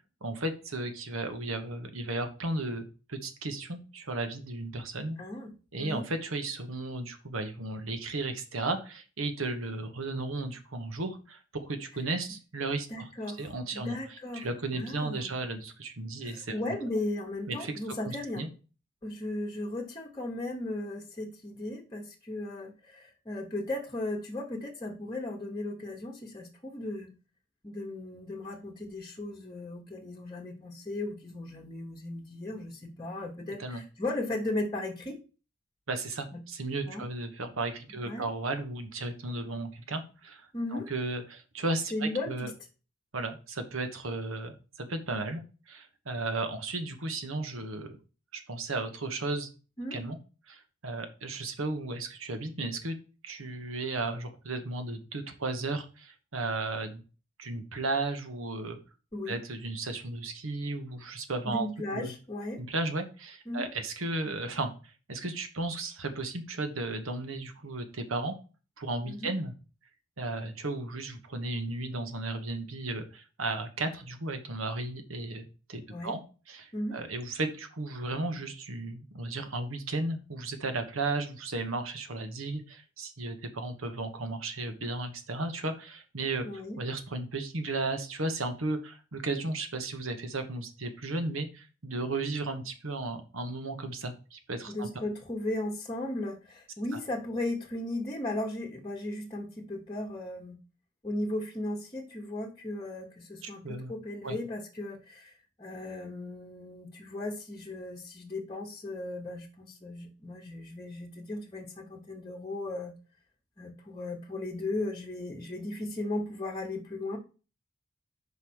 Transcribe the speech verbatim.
En fait, heu, qui va où il y a il va y avoir plein de petites questions sur la vie d'une personne Ah! et Mmh en mh. fait, tu vois, ils seront du coup, bah, ils vont l'écrire et cetera et ils te le redonneront du coup un jour pour que tu connaisses leur histoire, tu sais, D'accord, entièrement. Tu la d'accord. connais bien Ah! déjà là de ce que tu me dis et c'est vraiment Ouais, top. mais en même Mais le fait temps, que ce bon, soit ça fait rien. consigné Je je retiens quand même, heu, cette idée parce que, heu heu, peut-être, heu, tu vois, peut-être ça pourrait leur donner l'occasion, si ça se trouve, de de m de me raconter des choses, heu, auxquelles ils ont jamais pensé ou qu'ils ont jamais osé me dire, je sais pas, heu, peut-être totalement. tu vois, le fait de mettre par écrit, Bah, c'est ça, c'est mieux, tu vois, vois? de faire par écrit que par Ouais. oral ou directement devant quelqu'un. Mmh mh. Donc heu, tu vois, c'est C'est vrai une bonne que piste. voilà, ça peut être, heu, ça peut être pas mal. Heu, ensuite du coup sinon je je pensais à autre chose Mmh. également. Heu, je sais pas où est-ce que tu habites, mais est-ce que tu es à genre peut-être moins de deux trois heures, heu, d'une plage ou heu, Oui. peut-être d'une station de ski ou je sais pas, enfin un D'une truc, heu plage, ouais. une plage, ouais? Heu, Mmh. est-ce que, enfin, est-ce que tu penses que ce serait possible, tu vois, de d'emmener du coup, heu, tes parents pour un Mmh mh. week-end? Heu, tu vois, ou juste vous prenez une nuit dans un Airbnb, heu, à quatre du coup avec ton mari et tes deux Ouais. parents, Mmh mh. heu et vous faites du coup vraiment juste u on va dire un week-end où vous êtes à la plage, où vous allez marcher sur la digue, si, heu, tes parents peuvent encore marcher, heu, bien et cetera, tu vois? Mais, heu, on Oui. va dire se prendre une petite glace, tu vois? C'est un peu l'occasion, je sais pas si vous avez fait ça quand vous étiez plus jeunes, mais de revivre un petit peu un un moment comme ça, qui peut être De se sympa. retrouver ensemble. C'est Oui, ça. ça pourrait être une idée, mais alors j'ai bah, j'ai juste un petit peu peur, hem, au niveau financier, tu vois, que, heu, que ce Tu soit un peu peux trop ouais. élevé parce que, hem, tu vois, si je si je dépense, heu, bah, je pense, heu, je moi, je je vais je vais te dire, tu vois, une cinquantaine d'euros, heu heu, pour, heu, pour les deux, heu, je vais je vais difficilement pouvoir aller plus loin.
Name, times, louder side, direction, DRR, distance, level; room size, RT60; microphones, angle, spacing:
voice 1, 0.2-5.2 5.7-13.1 13.4-16.6 17.5-17.7 18.0-18.5 33.6-33.8 35.9-42.5 43.1-48.0 48.3-49.5 49.9-50.2 50.5-53.0 53.2-57.0 57.4-58.8 59.3-61.7 61.9-62.1 62.6-68.4 68.8-69.5 70.2-75.4 75.7-76.2 76.5-94.9 103.4-103.9 104.2-104.4, right 2 dB, 75° right, 7 dB, 1.3 m, -34 dB
voice 2, 5.2-5.5 5.8-6.0 12.9-14.5 14.7-15.4 16.2-18.5 19.0-27.1 27.6-35.2 36.9-37.0 37.9-38.3 40.5-40.9 41.9-42.5 49.8-50.0 59.1-59.4 61.4-62.6 63.5-63.7 69.1-69.3 75.9-76.2 76.7-77.0 86.4-86.8 94.7-100.6 101.0-112.9 113.6-117.2, left 2 dB, 20° left, -2 dB, 1.1 m, -36 dB
5.3 x 4.9 x 6.1 m, 0.34 s
head